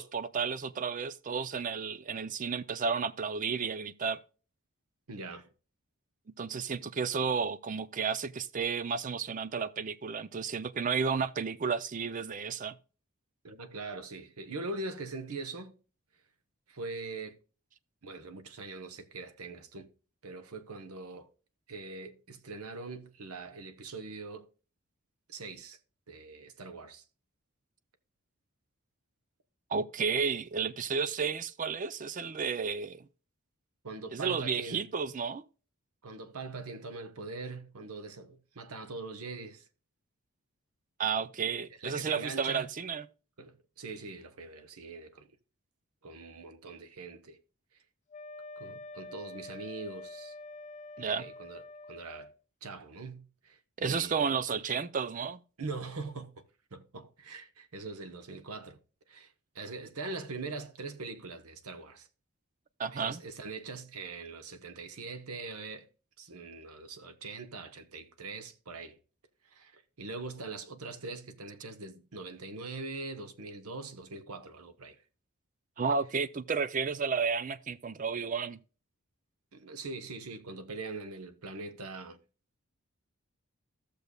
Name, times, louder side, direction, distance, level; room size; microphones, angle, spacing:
voice 1, 0.0-4.2 6.4-12.8 29.7-33.1 34.1-35.4 41.0-43.1 51.0-51.3 53.8-55.4 62.8-63.2 75.8-78.6, right 5 dB, 35° right, 0.4 m, -32 dB
voice 2, 5.1-5.5 13.4-15.8 16.7-17.4 18.0-19.9 20.2-21.3 21.7-24.5 25.3-25.8 26.1-27.0 33.8-34.9 36.0-39.6 41.8-42.7 43.4-45.3 46.0-47.4 48.6-50.3 51.0-52.3 52.6-54.3 55.6-56.4 56.7-58.8 59.1-62.1 62.9-65.9 66.2-69.0 69.5-75.0 79.5-82.2, right 3 dB, 80° right, 1.0 m, -42 dB
Wind instrument woodwind instrument, 48.1-52.4, left 2 dB, 30° left, 0.4 m, -46 dB
14.5 x 6.7 x 2.2 m
head